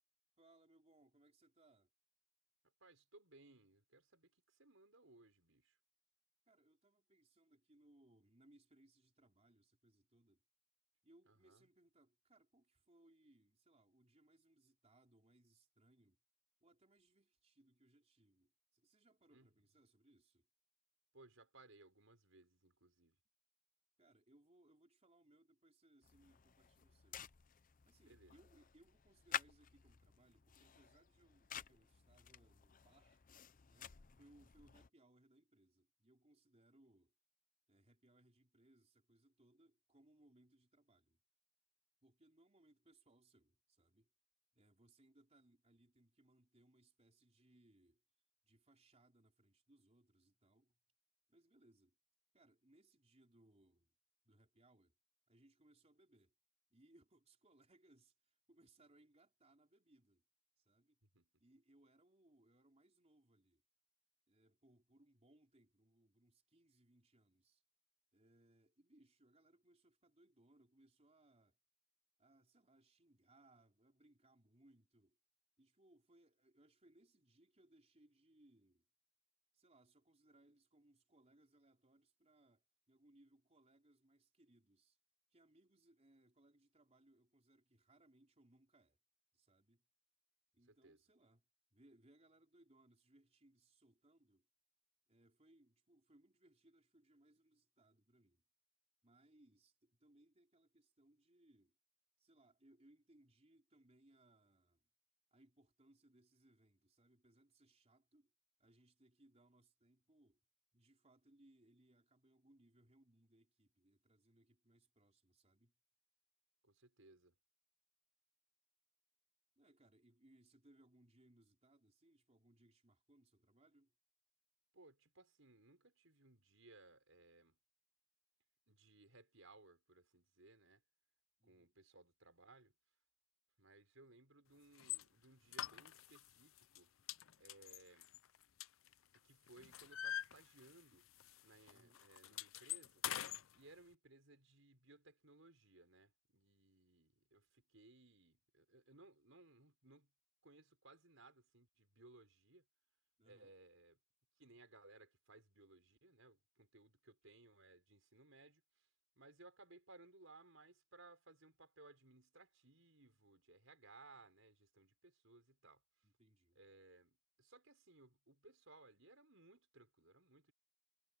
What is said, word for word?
Fala, meu bom, como é que você tá? Rapaz, tô bem. Eu quero saber o que que você manda hoje, bicho. Cara, eu tava pensando aqui no, na minha experiência de trabalho, essa coisa toda, e eu comecei a Aham. me perguntar, cara, qual que foi, sei lá, o dia mais inusitado, ou mais estranho, ou até mais divertido que eu já tive? C- Você já parou pra Uhum. pensar sobre isso? Pô, já parei algumas vezes, inclusive. Cara, eu vou, eu vou te falar o meu, depois você, você me compartilha o seu. Assim, Beleza. eu, eu vou considerar isso aqui como trabalho, porque apesar de eu, tipo, eu estava no bar, né, foi o, foi o happy hour da empresa. E eu considero é, happy hour de empresa, essa coisa toda, como um momento de trabalho. Porque não é um momento pessoal seu, sabe? É, você ainda tá ali, ali tendo que manter uma espécie de, de fachada na frente dos outros e tal. Mas beleza. Cara, nesse dia do, do happy hour, a gente começou a beber. E os colegas começaram a engatar na bebida, sabe? E eu era o, eu era o mais novo ali, é, por, por um bom tempo, por, um- por uns quinze, vinte anos. É, e, bicho, a galera começou a ficar doidona, começou a, a, sei lá, xingar, a brincar muito. E, tipo, foi, eu acho que foi nesse dia que eu deixei de, sei lá, só considerar eles como uns colegas aleatórios para, em algum nível, colegas mais queridos. Que amigos, é, colega de trabalho, eu considero que raramente ou nunca é, sabe? Com Então, sei certeza. lá, ver, ver a galera doidona, se divertindo e se soltando, é, foi, tipo, foi muito divertido, acho que foi o dia mais inusitado pra mim. Mas t- também tem aquela questão de, sei lá, eu, eu entendi também a, a importância desses eventos, sabe? Apesar de ser chato, a gente ter que dar o nosso tempo, de fato ele, ele acaba em algum nível reunindo a equipe, eh, trazendo a equipe mais próxima, sabe? Com certeza. É, cara, e, e você teve algum dia inusitado, assim? Tipo, algum dia que te marcou no seu trabalho? Pô, tipo assim, nunca tive um dia é, de happy hour, por assim dizer, né? Com o Uhum. pessoal do trabalho. Mas eu lembro de um, de um dia bem específico, é, que foi quando eu estava estagiando na, Uhum. é, numa empresa. E era uma empresa de biotecnologia, né? E eu fiquei. Eu, eu não, não, não não conheço quase nada assim de biologia, Aham. é, que nem a galera que faz biologia, né? O conteúdo que eu tenho é de ensino médio, mas eu acabei parando lá mais para fazer um papel administrativo, de R H, né? Gestão de pessoas e tal. Entendi. É, só que assim, o, o pessoal ali era muito tranquilo, era muito.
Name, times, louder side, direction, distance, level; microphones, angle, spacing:
voice 1, 0.4-1.9 6.5-10.4 11.0-16.2 16.6-20.5 24.0-27.3 27.9-33.2 33.7-37.1 37.7-41.2 42.0-44.1 44.5-48.0 48.4-50.8 51.3-52.0 52.3-53.9 54.2-54.9 55.3-56.3 56.7-60.2 60.6-61.0 61.4-63.6 64.3-67.6 68.1-71.6 72.2-75.2 75.6-78.9 79.5-85.0 85.3-89.0 89.3-89.8 90.5-91.4 91.7-94.5 95.1-98.4 99.0-101.8 102.2-104.9 105.3-108.3 108.6-110.4 110.7-115.7 119.6-123.9 131.4-131.8 141.7-142.0 153.2-153.5 166.0-166.6, right 1 dB, 35° right, 4.3 m, -71 dB
voice 2, 2.8-5.8 11.3-11.7 19.3-19.5 21.1-23.2 28.0-28.3 61.0-61.3 90.7-91.0 116.6-117.3 124.7-127.6 128.7-130.8 131.5-132.7 133.6-136.9 137.4-138.1 139.1-141.1 141.4-143.0 143.5-150.1 150.4-152.7 153.3-154.0 154.4-158.9 159.2-165.8 166.6-170.5, right 2 dB, 85° right, 5.8 m, -64 dB
sound 1, 26.0-34.9, left 9 dB, 45° left, 0.7 m, -52 dB
sound 2, 134.8-135.0 135.5-136.3 136.6-136.8 137.1-139.1 139.5-140.9 141.2-141.4 141.7-143.4, left 12 dB, 80° left, 0.5 m, -44 dB
head